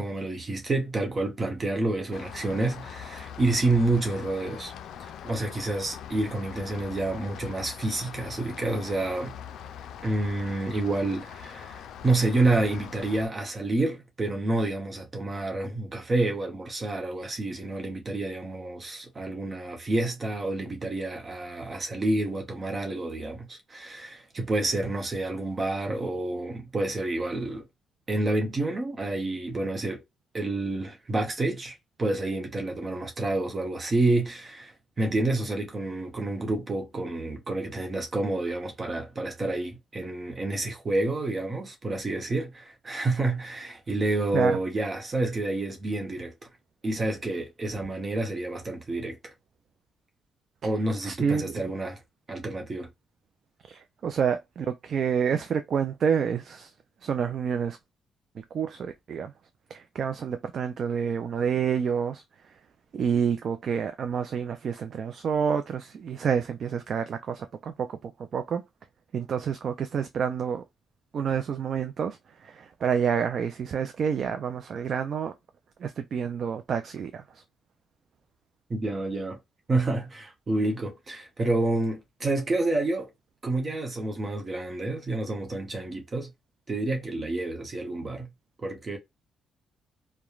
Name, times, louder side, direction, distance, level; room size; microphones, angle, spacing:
voice 1, 0.0-4.7 5.2-9.3 10.0-27.6 28.1-30.0 30.3-46.3 46.8-49.3 50.6-52.0 52.3-52.9 78.7-79.4 79.7-83.1 83.4-86.3 86.7-88.3 88.6-89.0, right 2 dB, 35° right, 0.8 m, -29 dB
Rain, 2.1-13.3, left 8 dB, 75° left, 0.3 m, -42 dB
voice 2, 51.0-51.6 53.7-56.7 57.0-57.8 58.4-59.3 59.7-62.2 62.9-68.6 69.1-70.6 71.1-75.3 75.8-77.2, right 7 dB, 55° right, 0.3 m, -28 dB
2.9 x 2.1 x 2.3 m
cardioid pair, 90°, 0 cm